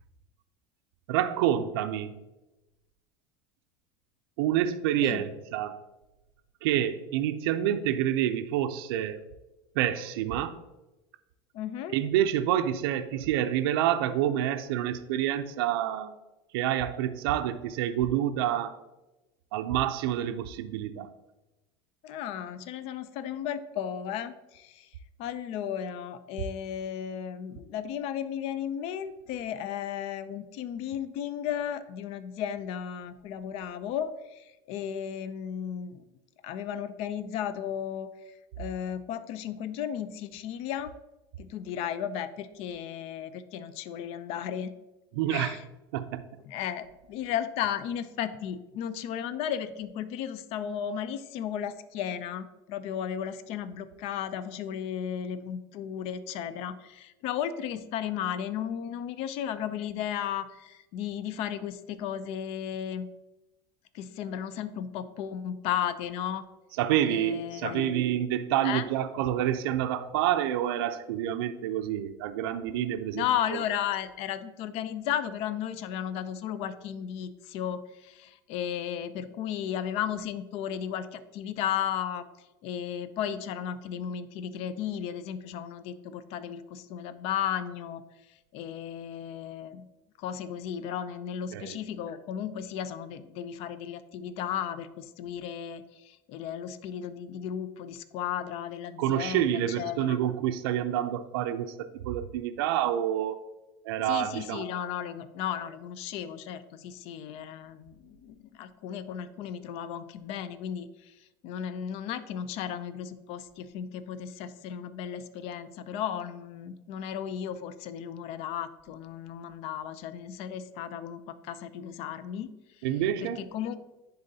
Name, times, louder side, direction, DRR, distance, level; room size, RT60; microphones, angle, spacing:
voice 1, 1.1-2.1 4.4-5.8 6.6-9.2 9.8-10.6 11.9-16.1 16.5-18.8 19.5-21.1 45.1-45.6 45.9-46.2 66.8-73.3 91.5-91.8 99.0-103.4 103.8-104.6 122.8-123.5, right 11 dB, 80° right, 10 dB, 0.5 m, -28 dB
voice 2, 11.5-12.0 22.0-24.9 25.2-36.0 36.4-40.9 41.4-44.7 45.3-45.6 46.5-63.1 63.9-66.4 67.1-68.1 68.6-68.9 73.2-82.2 82.6-88.0 88.5-89.9 90.2-100.2 104.1-111.2 111.4-122.9 123.2-123.8, left 9 dB, 55° left, 13 dB, 0.5 m, -34 dB
10.0 x 3.9 x 2.7 m, 1.0 s
supercardioid pair, 115°, 12 cm